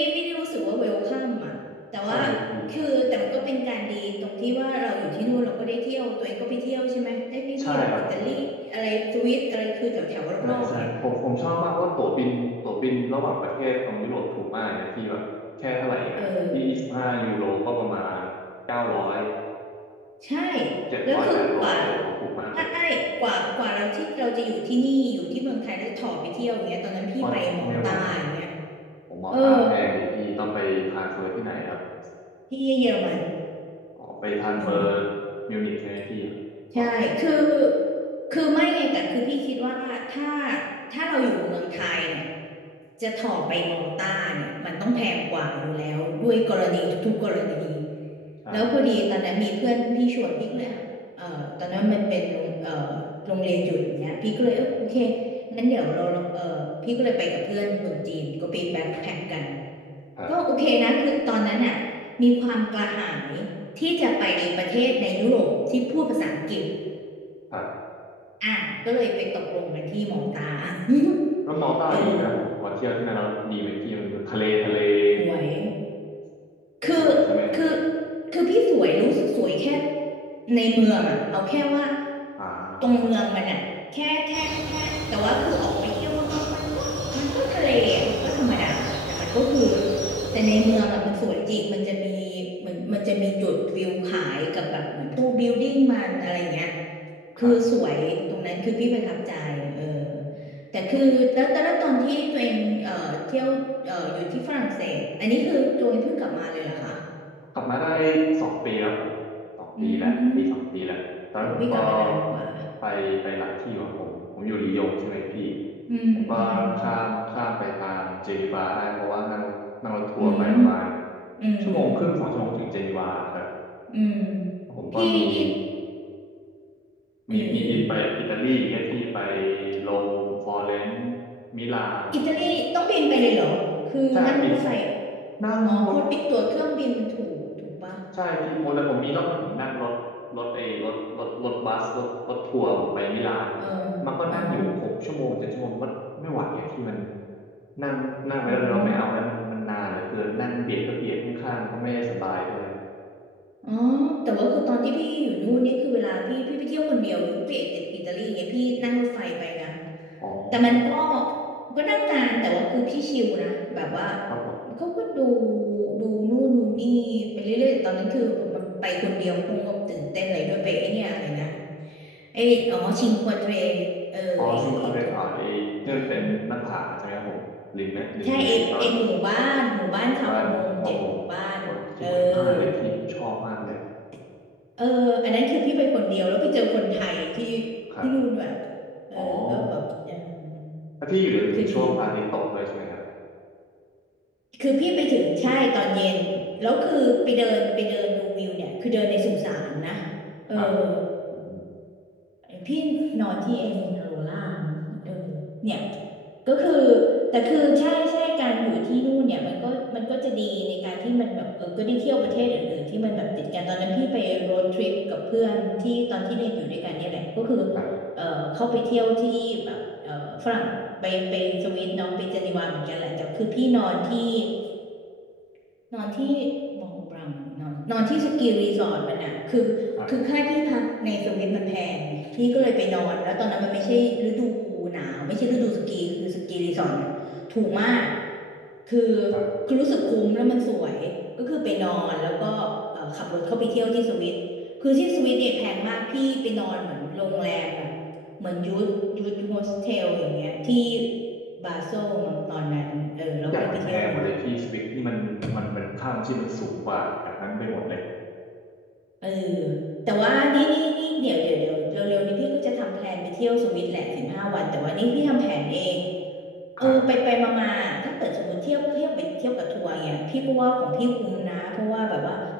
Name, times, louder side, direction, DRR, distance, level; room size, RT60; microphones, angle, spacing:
voice 1, 0.0-1.5 1.9-2.3 2.7-10.9 16.2-16.6 20.2-20.7 21.1-21.9 22.5-28.5 29.3-29.7 32.5-33.3 34.5-34.8 36.7-37.7 38.3-40.6 40.9-42.2 43.0-47.8 48.5-50.8 51.2-55.1 55.5-59.5 60.3-61.8 62.2-63.5 63.8-66.7 68.4-71.2 71.9-72.3 75.2-75.7 76.8-77.2 77.5-77.8 78.3-79.8 80.5-82.0 82.8-83.6 83.9-89.8 90.3-96.7 97.4-100.2 100.7-107.0 109.8-110.5 111.4-112.6 115.9-116.8 120.2-120.7 121.4-122.1 123.9-124.5 125.0-125.5 127.3-127.8 132.1-133.6 133.9-134.8 135.6-138.0 143.6-144.7 148.4-149.0 153.6-159.7 160.5-161.3 161.7-164.2 164.7-171.6 172.0-174.9 175.9-176.3 178.2-181.0 181.3-182.7 184.8-187.7 188.0-188.5 189.1-189.8 190.1-190.6 191.6-192.0 194.6-196.3 196.6-200.0 200.5-201.0 202.5-205.8 206.5-207.0 207.3-217.7 218.2-219.8 220.0-220.7 221.0-224.5 225.9-237.1 237.5-238.1 238.9-239.4 239.7-244.3 244.8-247.9 248.4-251.1 251.6-254.2 259.2-259.8 260.1-266.1 266.8-272.4, equal, 40° right, -4 dB, 2.8 m, -24 dB
voice 2, 2.1-2.6 7.6-8.0 10.4-15.2 15.6-16.2 16.5-18.3 18.7-19.3 20.9-22.7 27.2-27.3 27.6-28.1 29.1-31.8 34.0-35.0 35.5-36.3 36.7-36.8 48.4-48.7 60.2-60.3 67.5-67.6 71.5-75.2 77.0-77.6 82.4-83.1 97.4-97.5 107.5-109.1 109.6-110.1 110.3-110.4 110.7-110.9 111.3-112.1 112.8-115.5 116.3-119.5 119.8-120.9 121.7-123.4 124.7-125.6 127.3-131.2 131.5-132.4 134.1-134.5 135.4-136.0 138.1-139.9 140.3-143.5 144.0-145.9 146.2-147.1 147.8-152.7 160.2-160.8 164.3-164.4 174.4-177.4 177.7-178.9 180.1-181.2 181.7-183.8 187.9-188.1 189.1-189.7 191.1-193.0 200.5-200.7 201.3-201.7 217.7-217.8 230.0-230.1 239.3-239.4 253.4-257.1 257.4-258.0 266.8-266.9, left 1 dB, 25° left, -3 dB, 1.4 m, -27 dB
sound 1, 84.3-90.8, right 1 dB, 90° right, 2.2 m, -30 dB
9.8 x 7.2 x 6.1 m, 2.2 s
head